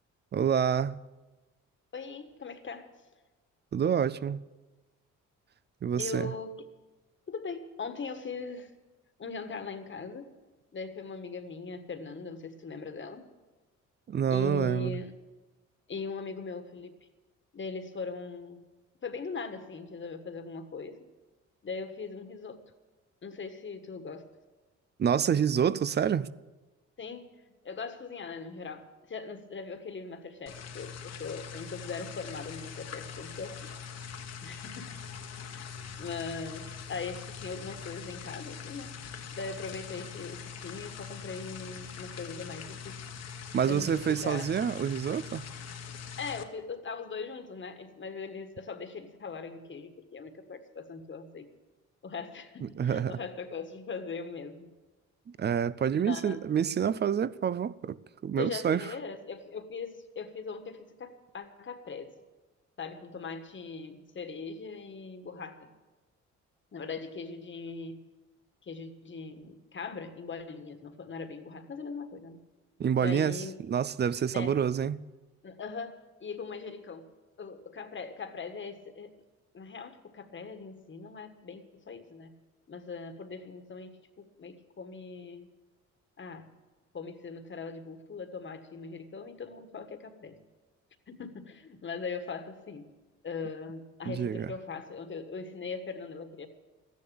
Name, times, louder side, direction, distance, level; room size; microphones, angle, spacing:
voice 1, 0.3-1.0 3.7-4.4 5.8-6.3 14.1-15.0 25.0-26.3 43.5-45.4 52.8-53.2 55.4-58.0 58.2-58.8 72.8-73.4 73.7-75.0 94.1-94.5, right 8 dB, 35° right, 0.5 m, -27 dB
voice 2, 1.9-3.0 6.0-6.7 7.3-8.7 9.2-10.4 10.7-13.3 14.3-15.1 15.9-17.0 17.5-18.7 19.0-21.1 21.6-22.6 23.2-24.2 27.0-33.7 34.4-35.0 35.5-35.7 36.0-39.0 39.3-43.0 43.6-44.4 46.2-51.5 52.0-54.7 55.9-56.4 58.4-62.1 62.8-65.7 66.7-68.1 68.6-72.4 73.0-73.6 74.3-74.5 75.4-77.1 77.4-79.2 79.5-82.3 82.7-85.5 86.2-86.5 86.9-90.4 91.1-92.9 93.2-96.5, left 4 dB, 40° left, 1.6 m, -40 dB
sound 1, 30.5-46.4, left 6 dB, 55° left, 1.3 m, -43 dB
13.5 x 10.5 x 8.5 m
cardioid pair, 90°, 30 cm